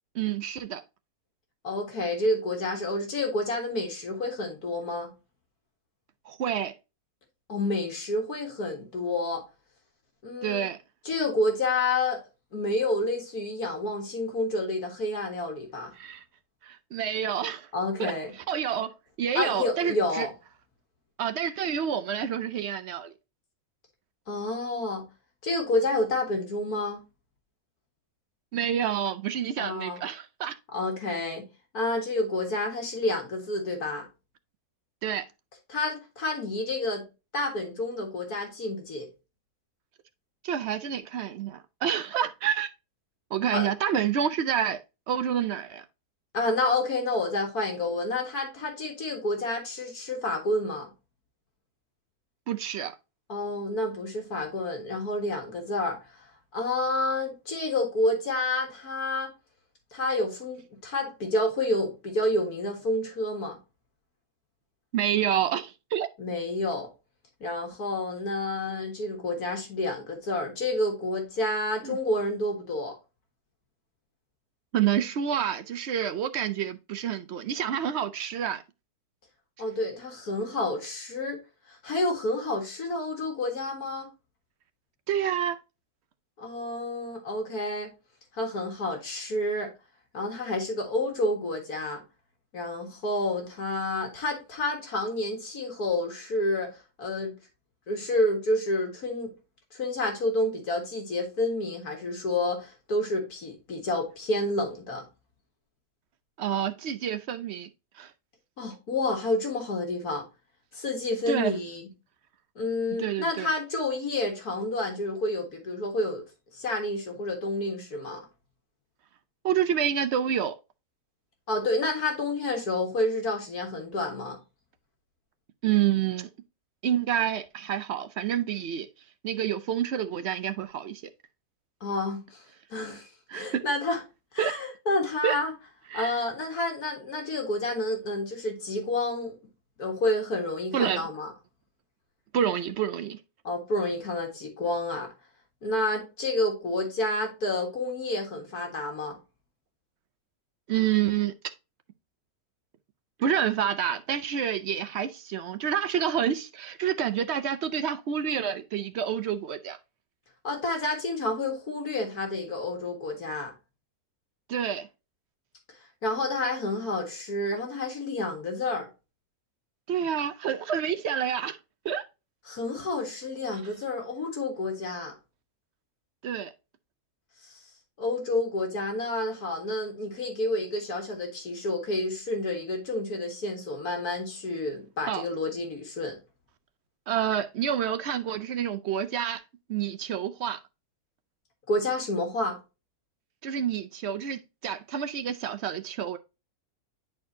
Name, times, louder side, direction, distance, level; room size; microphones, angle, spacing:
voice 1, 0.1-0.8 6.3-6.7 10.4-10.8 15.9-16.2 16.6-17.7 18.0-20.3 21.2-23.1 28.5-30.6 35.0-35.2 40.4-42.7 43.3-44.8 45.1-45.8 52.5-53.0 64.9-66.1 71.8-72.0 74.7-78.6 85.1-85.6 106.4-107.7 108.0-108.1 111.3-111.5 113.0-113.5 119.4-120.5 125.6-126.3 126.8-128.9 129.2-131.0 133.3-133.6 134.4-134.5 135.2-135.4 135.9-136.2 140.7-141.1 142.3-143.2 150.7-151.3 153.2-159.8 164.5-164.9 169.9-171.6 171.8-172.1 176.2-176.5 185.1-185.3 187.1-189.4 189.7-190.6 193.4-196.2, right 9 dB, 65° right, 0.7 m, -28 dB
voice 2, 1.6-5.1 7.5-9.4 10.2-10.6 11.1-12.2 12.5-15.9 17.7-18.3 19.3-20.3 24.3-25.1 25.4-27.0 29.6-30.0 30.7-31.4 31.7-34.1 35.7-37.0 37.3-39.1 43.5-43.7 46.3-50.9 53.3-56.0 56.5-59.3 59.9-63.6 66.2-66.9 67.4-73.0 79.6-81.4 81.7-84.1 86.4-87.9 88.3-89.7 90.1-92.0 92.5-96.7 97.0-97.3 97.9-99.3 99.7-105.0 108.6-110.2 110.7-111.9 112.6-116.2 116.5-118.2 121.5-124.4 131.8-132.4 132.7-133.1 133.3-134.0 134.3-135.5 135.9-139.4 139.8-141.3 143.4-145.1 145.6-149.2 160.4-163.5 166.0-168.9 172.5-175.1 177.5-177.6 178.0-186.2 191.7-192.6, left 2 dB, 80° left, 2.3 m, -29 dB
9.7 x 4.3 x 2.6 m
omnidirectional pair, 1.6 m